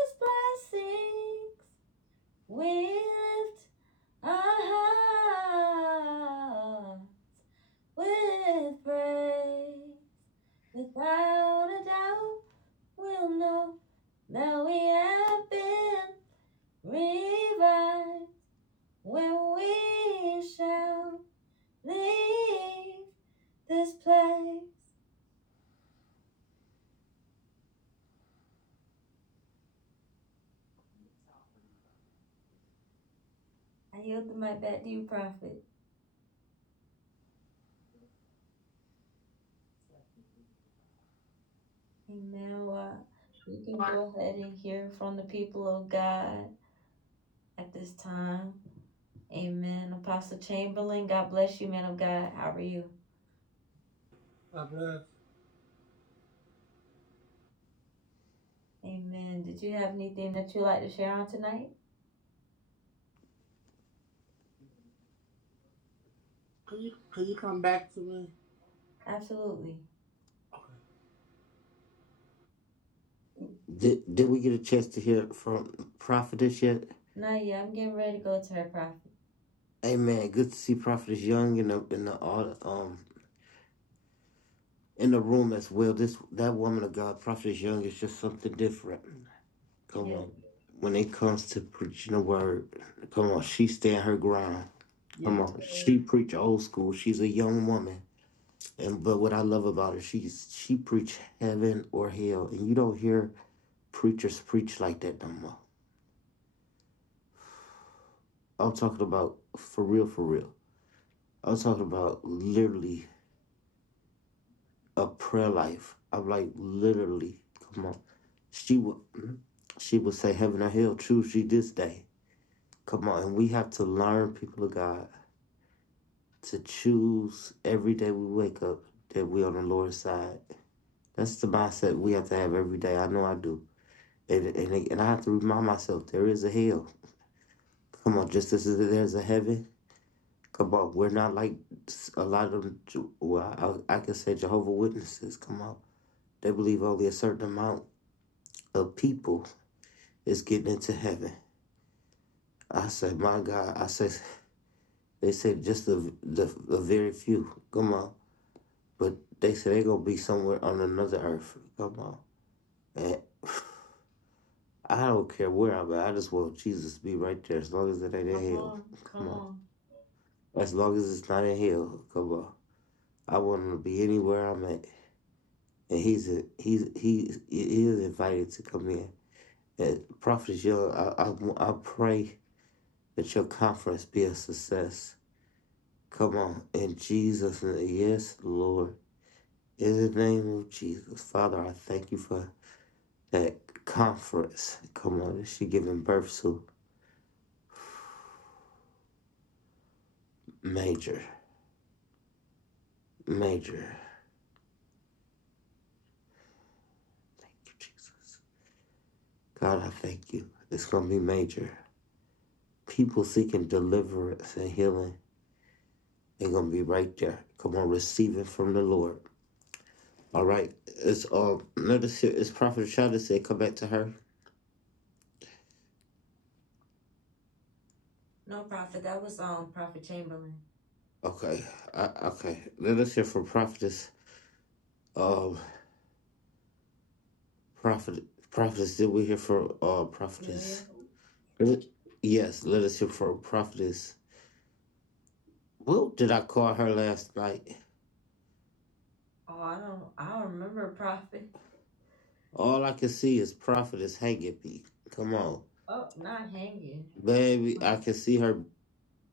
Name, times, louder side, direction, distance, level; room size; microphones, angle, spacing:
voice 1, 0.0-1.5 2.5-3.5 4.2-7.1 8.0-10.0 10.7-12.4 13.0-13.7 14.3-16.1 16.8-18.3 19.0-21.2 21.8-23.0 23.7-24.6 33.9-35.6 42.1-43.0 43.5-46.5 47.7-48.6 49.3-52.9 58.8-61.7 69.1-69.8 73.4-73.5 77.2-78.9 90.0-90.3 95.1-95.3 95.6-95.9 168.3-169.6 169.9-170.0 228.5-230.6 240.4-241.1 249.5-251.4 255.9-257.1 257.8-257.9, right 2 dB, 60° right, 1.3 m, -31 dB
voice 2, 54.5-55.0 66.7-68.3 70.5-70.8, right 4 dB, 35° right, 0.4 m, -35 dB
voice 3, 73.7-76.8 79.8-83.0 85.0-89.2 89.9-90.3 90.8-94.7 95.2-98.0 98.8-103.3 103.9-105.6 107.4-107.9 108.6-110.5 111.4-113.1 115.0-117.3 117.7-118.0 118.5-119.4 119.8-122.0 122.9-125.2 126.4-128.8 129.1-130.4 131.2-133.6 134.3-136.9 138.0-139.6 140.6-145.8 146.4-147.8 148.7-149.5 150.3-151.4 152.7-154.4 155.2-158.1 159.0-159.2 159.4-162.2 163.0-163.9 164.9-168.7 169.2-169.4 170.5-172.5 173.3-174.8 175.9-179.1 179.8-182.3 183.2-185.1 186.1-188.9 189.8-192.8 193.3-193.5 193.9-196.6 197.7-198.5 200.6-201.4 203.3-204.2 209.6-211.8 212.9-215.1 216.4-219.2 220.3-224.1 225.4-225.5 231.2-234.4 235.2-235.8 237.8-238.2 238.5-240.8 241.6-241.8 242.2-244.1 245.8-247.8 252.5-254.8 255.2-255.6 257.2-258.6, left 4 dB, 40° left, 0.3 m, -29 dB
4.3 x 2.2 x 3.6 m
head